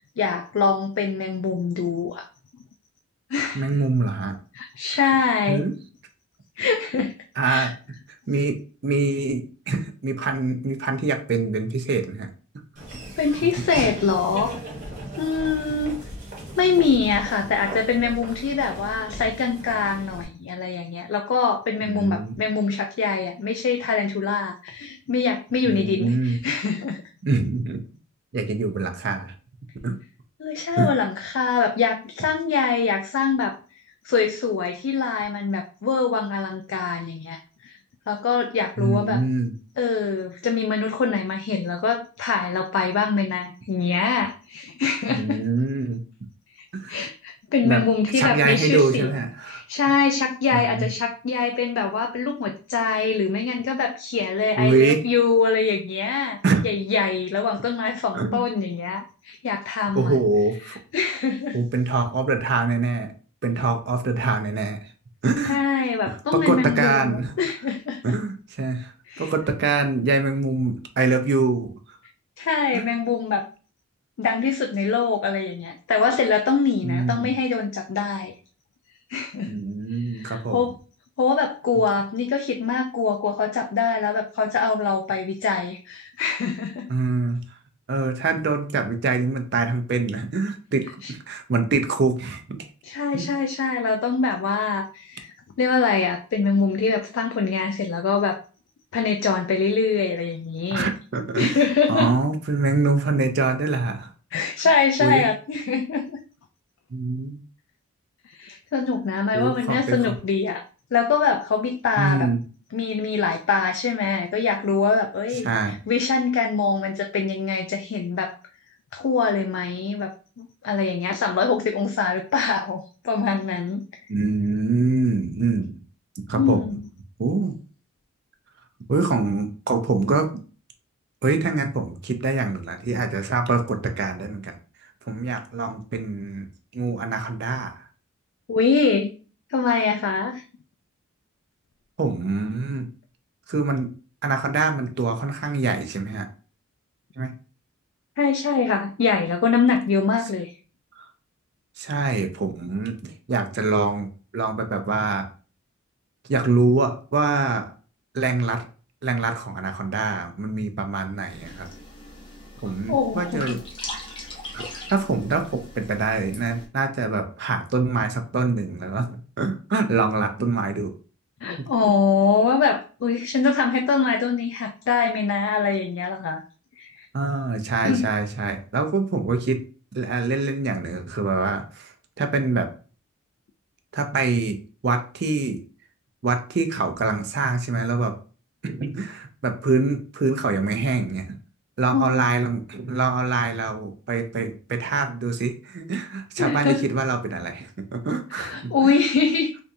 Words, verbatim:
อยากลองเป็นแมงมุมดูอะ แมงมุมเหรอฮะ ใช่ อืม อ่า มี มี มีพันธุ์มีพันธุ์ที่อยากเป็นเป็นพิเศษไหมฮะ เป็นพิเศษเหรอ อืม ไม่มีอะค่ะ แต่อาจจะเป็นแมงมุมที่แบบว่าไซส์กลางๆหน่อยอะไรอย่างเงี้ย แล้วก็เป็นแมงมุมแบบแมงมุมชักใยอะไม่ใช่ทารันทูล่าไม่อยากไม่ออืยู่ในดิน ม อืม อยากจะอยู่บนหลังคา เออใช่บนหลังคาแบบอยากสร้างใยอยากสร้างแบบสวยๆที่ลายมันแบบเวอร์วังอลังการอย่างเงี้ยแล้วก็อยากอืรู้ว่าแบบม เออจะมีมนุษย์คนไหนมาเห็นแล้วก็ถ่ายเราไปบ้างไหมนะอย่างเงี้ย อืม เป็นแมแบบงมุมที่ชักใยให้แบบมีชื่อเสียงดูใช่ไหมฮะใช่ชักใยอือาจจะชัม กใยเป็นแบบว่าเป็นรูปหัวใจหรือไม่งั้นก็แบบเขียนเลย I อุ้ย love you อะไรอย่างเงี้ยใหญ่ๆระหว่างต้นไม้สองต้นอย่างเงี้ยอยากโอ้โหทำอ่ะ โอ้เป็น Talk of the Town แน่ๆเป็น Talk of the Town แน่ใช่แบบๆ ปรากฏต้องเป็นแมงมุม การณ์ ใช่ปรากฏการณ์ใยแมงมุม I love you ใช่แมงมุมแบบดังที่สุดในโลกอะไรอย่างเงี้ยแต่ว่าเสร็จแล้วต้องหนีอืนะต้องไม่ให้มโดนจับได้อืมครับผเพราะมเพราะว่าแบบกลัวนี่ก็คิดมากกลัวกลัวเขาจับได้แล้วแบบเขาจะเอาเราไปวิจัย อืมเออถ้าโดนจับวิจัยนี่มันตายทั้งเป็นนะติดเหมือนติดคุก ใช่ใช่ใช่เราต้องแบบว่าเรียกว่าอะไรอ่ะเป็นแมงมุมที่แบบสร้างผลงานเสร็จแล้วก็แบบพเนจรไปเรื่อยๆอะไรอย่างนี้ อ๋อ เป็นแมงมุมพันในจรได้เหรอฮะใช่ใช่อุ้ยอ่ะ อืมสนุกนะหมายอุ้ยว่ามันน่าสนุขอเป็นของกดีอ่ะแล้วก็แบบเขามีตาอืมแบบมีมีหลายตาใช่ไหมก็อยากรู้ว่าแบบเอ้ยใช่วิชั่นการมองมันจะเป็นยังไงจะเห็นแบบทั่วเลยไหมแบบอะไรอย่างเงี้ยสามร้อยหกสิบองศาหรือเปล่าประมาณนั้นอืมอืมครัอืมบผมโอ้โอ้ยของของผมก็เฮ้ยถ้างั้นผมคิดได้อย่างหนึ่งละที่อาจจะสร้างปรากฏการณ์ได้เหมือนกันผมอยากลองเป็นงูอนาคอนดา อุ้ยทำไมอะคะผมคือมันอนาคอนดามันตัวค่อนข้างใหญ่ใช่ไหมฮะใช่ไหมใช่ใช่ค่ะใหญ่แล้วก็น้ำหนักเยอะมากเลยใช่ผมอยากจะลองลองไปแบบว่าอยากรู้อะว่าแรงรัดแรงรัดของอนาคอนดามันมีประมาณไหนอะครับผมโอ้ว่าจะถ้าผมถ้าผมเป็นไปได้นะน่าจะแบบหาต้นไม้สักต้นหนึ่งแล้วก็ลองรัดต้นไม้ดูอ๋อว่าแบบอุ้ยฉันจะทำให้ต้นไม้ต้นนี้หักได้ไหมนะอะไรอย่างเงี้ยเหรอคะ อ่าใช่ใช่ใช่แล้วก็ผมก็คิดเล่นเล่นอย่างหนึ่งคือแบบว่าถ้าเป็นแบบถ้าไปวัดที่วัดที่เขากำลังสร้างใช่ไหมแล้วแบบแบบพื้นพื้นเขายังไม่แห้งเนี่ยลองเอาลายลองลองเอาลายเราไปไปไปทาบดูสิชาวบ้านจะคิดว่าเราเป็นอะไร อุ๊ย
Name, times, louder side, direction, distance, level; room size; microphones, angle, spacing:
voice 1, 0.2-2.3 3.3-3.7 4.5-5.7 6.6-7.1 7.4-7.7 13.2-14.6 15.2-16.0 16.6-27.0 30.4-33.6 34.0-37.8 38.1-39.2 39.8-45.4 46.6-49.1 49.5-56.4 56.6-60.2 60.9-61.6 65.5-68.2 69.1-69.3 72.4-73.5 74.2-78.3 79.1-79.5 79.9-80.7 81.2-86.9 91.0-91.1 92.8-98.4 98.9-100.9 101.4-102.1 104.3-106.2 108.3-110.6 110.9-112.3 112.7-118.3 118.9-123.8 126.4-126.8 138.5-139.1 139.5-140.4 148.2-150.5 162.9-163.6 171.4-176.4 176.8-177.1 177.8-178.1 191.9-192.2 196.4-196.8 198.3-199.6, left 5 dB, 60° left, 0.3 m, -23 dB
voice 2, 3.5-4.4 5.5-5.7 7.4-7.7 8.3-8.6 8.8-12.3 13.6-13.7 21.8-22.4 25.7-26.4 27.2-27.8 28.3-29.3 29.8-30.0 30.8-30.9 38.8-39.5 45.1-46.0 46.7-47.0 47.6-47.8 48.2-49.6 50.5-50.9 54.6-55.0 56.4-56.6 58.1-58.4 59.9-60.8 61.5-63.1 63.4-64.9 65.2-65.6 66.1-67.3 68.0-71.7 72.7-72.9 76.8-77.3 79.5-80.7 86.9-87.4 87.9-92.6 93.1-93.3 100.7-104.1 105.0-105.2 106.9-107.4 109.3-110.1 112.0-112.4 115.4-115.8 124.1-125.8 126.2-126.6 127.2-127.5 128.9-130.4 131.2-134.5 135.1-136.5 136.7-137.8 142.0-142.9 143.5-143.9 144.2-146.3 147.2-147.3 151.0-151.1 151.8-154.1 154.3-155.3 156.3-157.7 158.1-158.7 159.0-161.7 162.6-163.6 164.5-170.9 171.6-171.9 177.1-179.6 179.9-182.7 183.9-184.6 184.8-185.6 186.2-188.1 188.6-191.3 191.8-199.0, right 3 dB, 50° right, 0.4 m, -24 dB
Laughter / Walk footsteps, 12.8-20.3, right 1 dB, 35° right, 1.0 m, -36 dB
sound 1, 161.3-166.7, left 1 dB, 25° left, 0.6 m, -39 dB
3.4 x 2.7 x 2.5 m
head